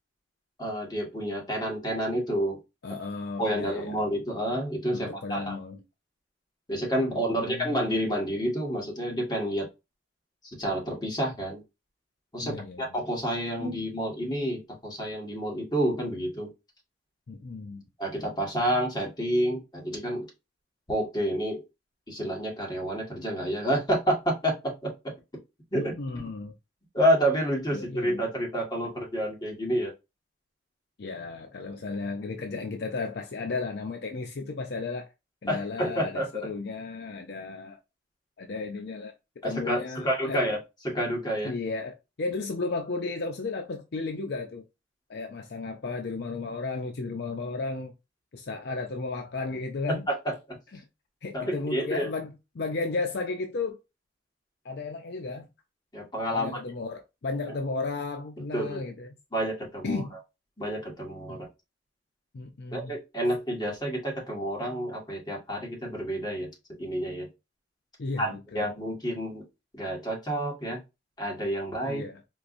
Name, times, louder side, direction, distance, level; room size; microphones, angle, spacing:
voice 1, 0.6-2.6 3.4-5.6 6.7-9.7 10.4-11.6 12.3-16.5 18.0-20.3 20.9-21.6 22.1-24.9 25.7-25.8 26.9-29.9 35.5-36.5 39.4-40.6 40.8-41.5 49.9-50.6 51.3-52.1 55.9-56.6 58.5-58.8 59.3-60.0 60.6-61.5 62.7-66.5 66.8-67.3 68.2-69.4 69.7-70.8 71.2-72.0, equal, 25° left, 1.6 m, -29 dB
voice 2, 2.8-4.2 4.9-5.8 7.1-7.9 12.4-12.9 17.3-17.8 25.7-26.5 27.7-28.3 31.0-35.1 35.4-37.8 38.4-39.1 39.4-40.5 41.4-44.6 45.1-47.9 48.3-50.1 50.7-50.8 51.2-53.8 54.6-55.5 56.3-59.1 59.8-60.2 61.3-61.4 62.3-63.0 68.0-68.7 71.8-72.2, left 3 dB, 65° left, 0.6 m, -34 dB
4.5 x 2.6 x 2.6 m
head